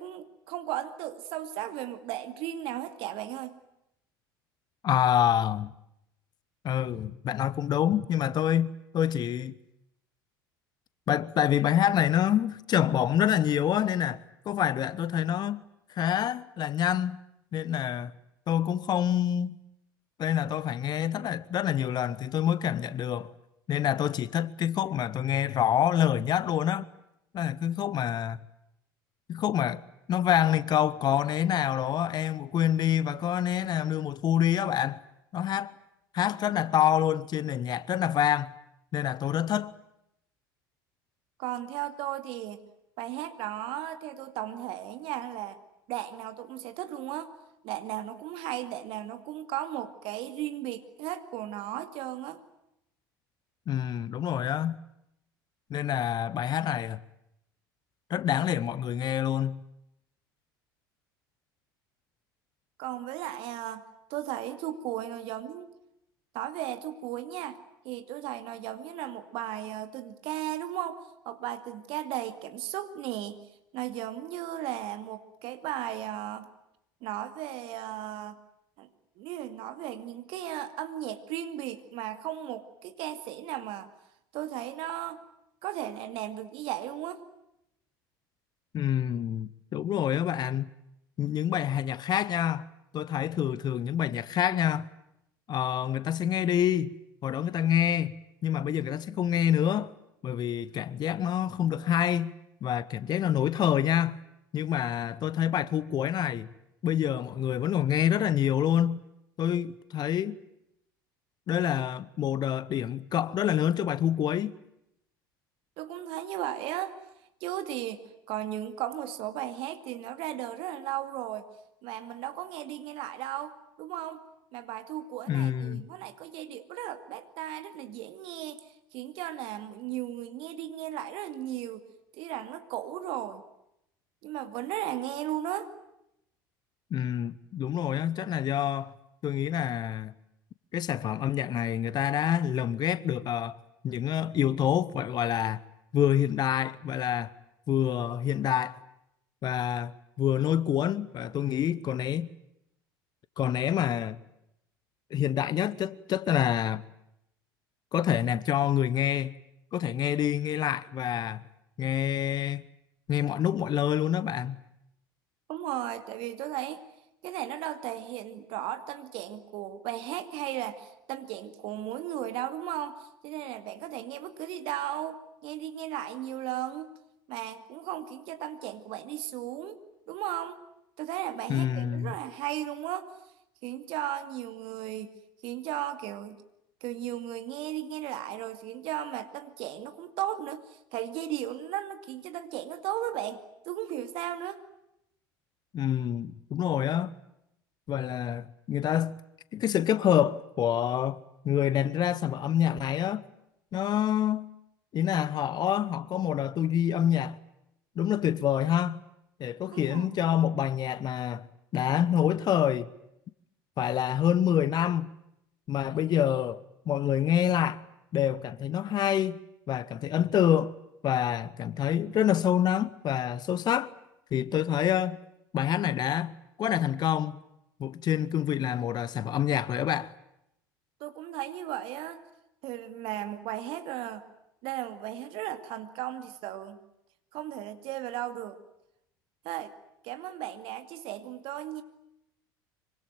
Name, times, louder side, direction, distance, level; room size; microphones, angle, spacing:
voice 1, 0.0-3.6 41.4-42.6 43.0-45.6 45.9-47.3 47.6-52.4 62.8-65.7 66.3-67.6 67.8-73.4 73.7-76.5 77.0-78.3 78.8-78.9 79.2-83.9 84.3-85.2 85.6-87.2 115.8-117.0 117.4-118.0 118.3-121.5 121.8-124.2 124.5-128.6 128.9-131.9 132.1-133.4 134.2-135.7 165.5-166.8 167.2-176.9 177.3-179.8 180.1-180.6 181.0-183.1 183.6-185.1 185.4-186.4 186.8-194.6 209.7-210.2 231.0-232.2 232.6-234.2 234.6-236.8 237.3-238.6 239.4-239.7 240.0-241.8, right 13 dB, 55° right, 2.3 m, -36 dB
voice 2, 4.8-5.7 6.6-9.5 11.1-15.6 15.9-17.2 17.5-18.1 18.5-19.6 20.2-23.3 23.7-26.9 27.3-28.4 29.3-29.8 30.1-35.0 35.3-35.7 36.1-38.5 38.9-39.7 53.7-54.7 55.7-57.0 58.1-59.6 88.7-90.7 91.2-92.6 92.9-94.9 95.5-96.9 97.2-98.1 98.4-99.9 100.2-102.3 102.6-104.2 104.5-106.5 106.8-109.0 109.4-110.4 111.5-114.5 125.3-125.9 136.9-138.9 139.2-140.1 140.7-143.6 143.8-145.6 145.9-147.3 147.7-148.8 149.4-152.3 153.4-154.2 155.1-156.8 157.9-159.3 159.7-161.4 161.8-162.6 163.1-164.6 181.5-182.1 195.7-197.1 197.9-199.1 199.5-203.2 203.7-204.5 204.9-207.4 208.0-209.0 209.4-211.5 211.7-212.9 213.8-215.1 215.7-217.8 218.1-219.4 219.7-220.7 221.0-223.9 224.3-225.2 225.5-226.3 226.6-227.4 227.8-230.1, left 10 dB, 40° left, 1.0 m, -27 dB
25.5 x 24.5 x 9.2 m
figure-of-eight pair, 65°, 11 cm